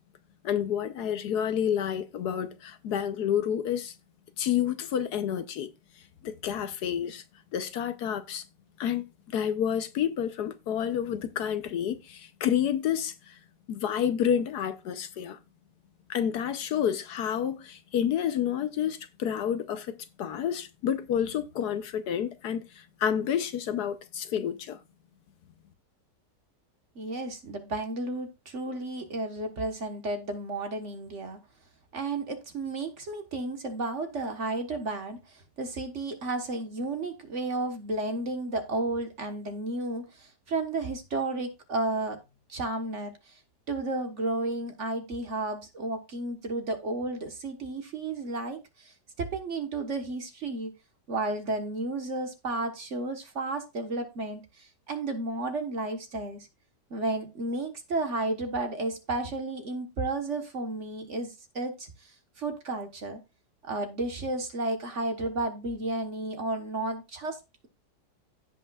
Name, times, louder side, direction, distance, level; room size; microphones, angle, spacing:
voice 1, 0.4-3.9 4.4-5.7 6.2-7.2 7.5-8.4 8.8-13.4 13.7-15.4 16.1-24.8, left 9 dB, 70° left, 1.3 m, -29 dB
voice 2, 26.9-31.4 31.9-42.2 42.5-43.4 43.7-50.7 51.1-56.5 56.9-62.1 62.4-63.2 63.6-67.4, right 2 dB, 45° right, 1.5 m, -32 dB
16.0 x 5.4 x 2.4 m
omnidirectional pair, 1.8 m